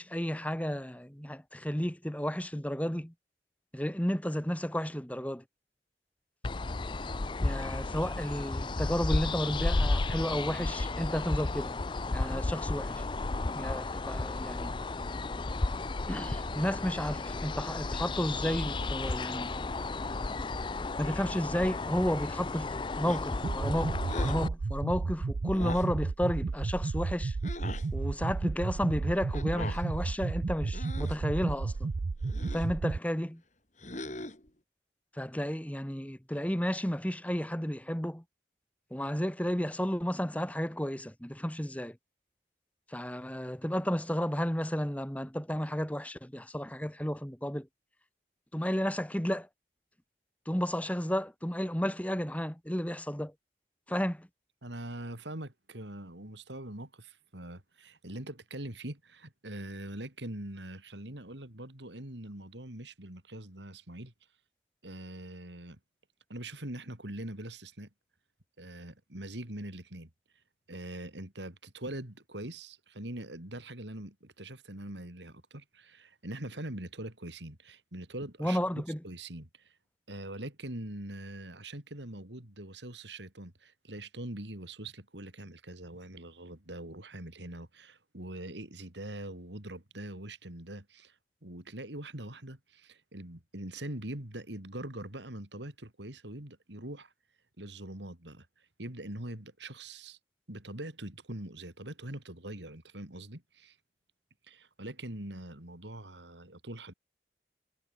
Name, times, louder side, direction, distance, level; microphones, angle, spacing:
voice 1, 0.0-3.1 3.7-5.4 7.4-11.8 12.1-13.0 13.5-14.7 16.1-19.5 21.0-27.4 27.9-31.9 32.5-33.4 35.1-38.2 38.9-42.0 42.9-47.7 48.5-49.5 50.4-53.3 53.9-54.3 78.4-79.0, equal, 10° left, 1.8 m, -32 dB
sound 1, 6.4-24.5, left 3 dB, 25° left, 0.5 m, -33 dB
sound 2, 23.1-23.5 24.1-24.4 25.5-26.0 27.4-27.9 29.3-29.9 30.7-31.2 32.2-32.8 33.8-34.5, left 2 dB, 40° left, 4.9 m, -41 dB
sound 3, 23.4-33.0, right 3 dB, 45° right, 0.4 m, -33 dB
voice 2, 54.6-64.1 64.8-65.8 66.3-67.9 68.6-70.1 70.7-79.8 80.1-91.2 91.4-97.1 97.6-100.2 100.5-103.8 104.5-106.9, right 1 dB, 85° right, 4.1 m, -43 dB
head